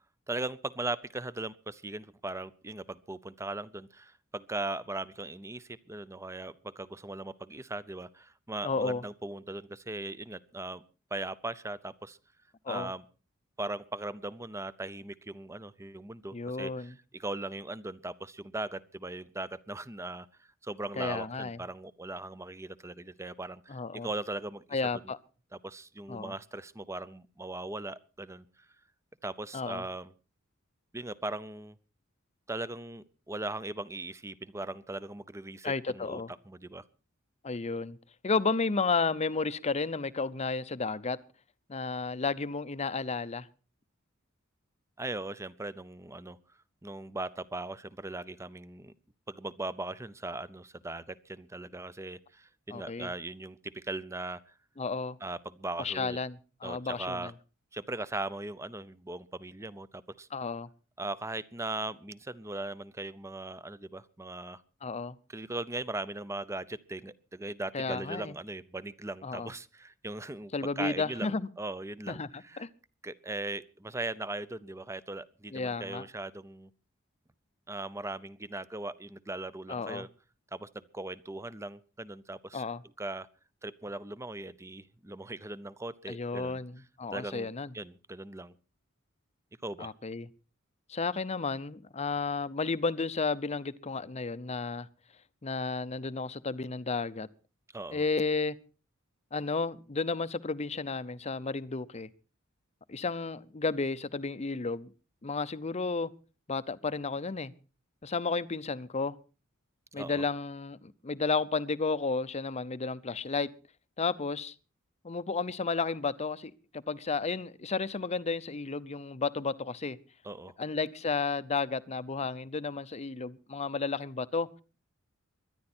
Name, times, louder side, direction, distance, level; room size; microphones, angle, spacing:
voice 1, 0.3-10.8 11.1-12.2 12.7-13.0 13.6-24.8 25.5-28.4 29.2-30.1 30.9-31.8 32.5-36.8 45.0-46.4 46.8-48.9 49.3-54.5 55.2-56.2 56.6-57.3 57.7-60.3 61.0-64.6 65.3-72.7 73.0-76.7 77.7-80.1 80.5-82.6 83.0-83.3 83.6-86.6 87.1-87.5 87.7-88.5 89.6-89.9 97.7-98.0 110.0-110.2 120.2-120.5, right 2 dB, 15° right, 0.6 m, -39 dB
voice 2, 8.6-9.0 12.6-12.9 16.3-16.9 21.0-21.6 23.7-24.1 24.7-25.2 26.1-26.3 29.5-29.8 35.6-36.3 37.4-38.0 38.2-41.2 41.7-43.5 52.7-53.1 54.8-55.2 55.8-57.3 60.3-60.7 64.8-65.2 67.7-68.3 69.2-69.5 70.5-71.5 72.1-72.7 75.5-76.1 79.7-80.0 82.5-82.8 86.1-87.7 89.8-90.3 90.9-94.9 95.4-97.3 97.9-98.6 99.3-102.1 102.9-104.9 105.2-106.1 106.5-107.5 108.0-109.2 109.9-113.5 114.0-114.5 115.0-120.0 120.6-124.5, left 4 dB, 30° left, 0.7 m, -32 dB
22.5 x 10.5 x 4.4 m
head